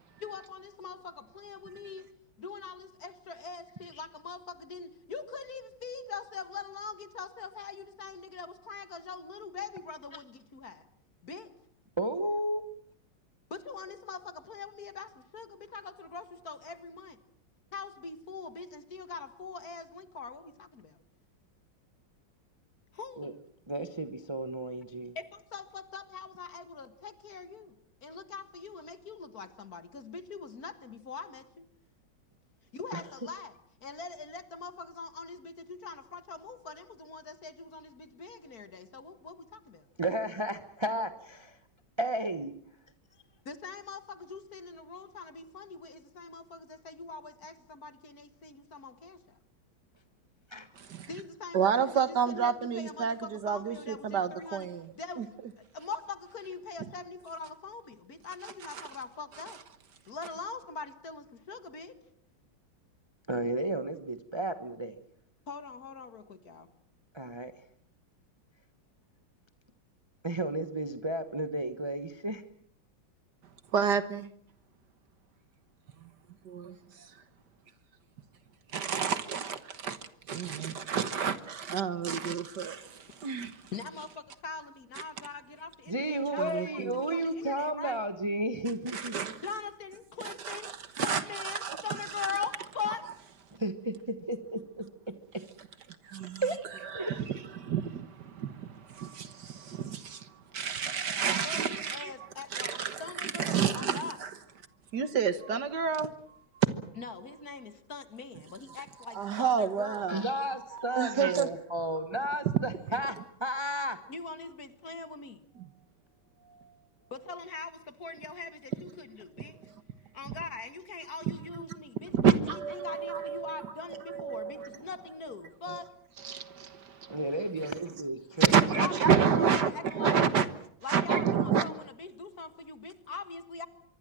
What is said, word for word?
You up on this motherfucker playing with me, doing all this extra ass shit like a motherfucker didn't. You couldn't even feed yourself, let alone get yourself high. You the same nigga that was crying because your little baby brother wouldn't get you high. Bitch. Oh. But you on this motherfucker playing with me about some sugar? Bitch, I go to the grocery store every month. House be full, bitch, and still got a full ass link card. What we talking about? Look, that shit be so annoying, G. If I'm so fucked up, how was I able to take care of you and look out for you and make you look like somebody? Because, bitch, you was nothing before I met you. You had to lie and let it, and let the motherfuckers on, on this bitch that you trying to front your move for. Them was the ones that said you was on this bitch begging every day. So what, what we talking about? Hey. The same motherfuckers you sitting in the room trying to be funny with is the same motherfuckers that say you always asking somebody, can they send you some on Cash App? Why the fuck I'm dropping these packages off? This shit's about the queen. That, a motherfucker couldn't even pay a seventy-four dollar phone bill, bitch. I know you're not talking about fucked up. Let alone somebody stealing some sugar, bitch. Oh, yeah, they on this bitch bapping today. Hold on, hold on real quick, y'all. Alright. They on this bitch bapping today, Glaze. What happened? What? Mm-hmm. I don't really give a fuck. Now motherfucker calling me. Now I get off the G, who are you? Who you talking about, G? Jonathan, Quincy, man, Summer Girl, what? You said Stunner Girl? No, his name is Stunt Man, but he acts like oh wow, not Stunt. Oh, not Stunt. You on this bitch playing with me? But tell him how I was supporting your habits that you couldn't do, bitch. On God, and you can't all you use me, bitch. Anything I did for you, I've done it before, bitch. It's nothing new. Fuck. Yeah, they be on this bitch. Like y'all doing something when a bitch do something for you, bitch. Obviously, I.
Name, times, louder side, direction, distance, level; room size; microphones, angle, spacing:
voice 1, 0.2-2.1 2.4-10.9 11.2-11.5 13.5-17.2 17.7-21.0 22.9-23.4 25.2-27.8 28.0-31.7 32.7-33.6 33.8-39.9 43.5-49.4 50.9-54.7 55.0-55.3 55.7-59.6 60.1-62.0 65.5-66.7 83.7-88.0 89.4-90.8 91.0-93.0 101.1-104.2 107.0-110.2 114.1-115.5 117.1-119.6 120.1-122.3 122.7-125.9 128.7-130.2 130.8-133.7, left 5 dB, 50° left, 1.9 m, -42 dB
voice 2, 12.0-12.6 23.2-23.3 23.7-25.1 32.9-33.0 40.0-41.6 42.0-42.5 50.5-50.7 63.3-65.0 67.1-67.5 70.2-72.4 85.9-89.1 93.6-95.4 96.4-96.6 96.9-97.2 110.1-114.0 127.1-128.5, right 1 dB, 20° right, 0.9 m, -33 dB
voice 3, 50.8-51.1 51.5-55.3 58.7-58.9 73.7-74.3 76.0-76.1 76.5-77.2 78.7-83.7 86.4-87.0 88.9-89.4 90.2-91.9 92.2-92.4 96.0-96.4 96.8-102.1 102.5-104.3 104.9-106.7 108.7-108.8 109.1-110.3 110.7-111.5 112.4-112.5 115.6-115.7 116.5-116.7 119.5-119.8 122.1-124.8 125.7-125.8 126.2-127.2 127.6-127.7 128.4-130.5 130.9-131.6, right 7 dB, 60° right, 1.7 m, -30 dB
25.0 x 23.5 x 7.6 m
omnidirectional pair, 2.2 m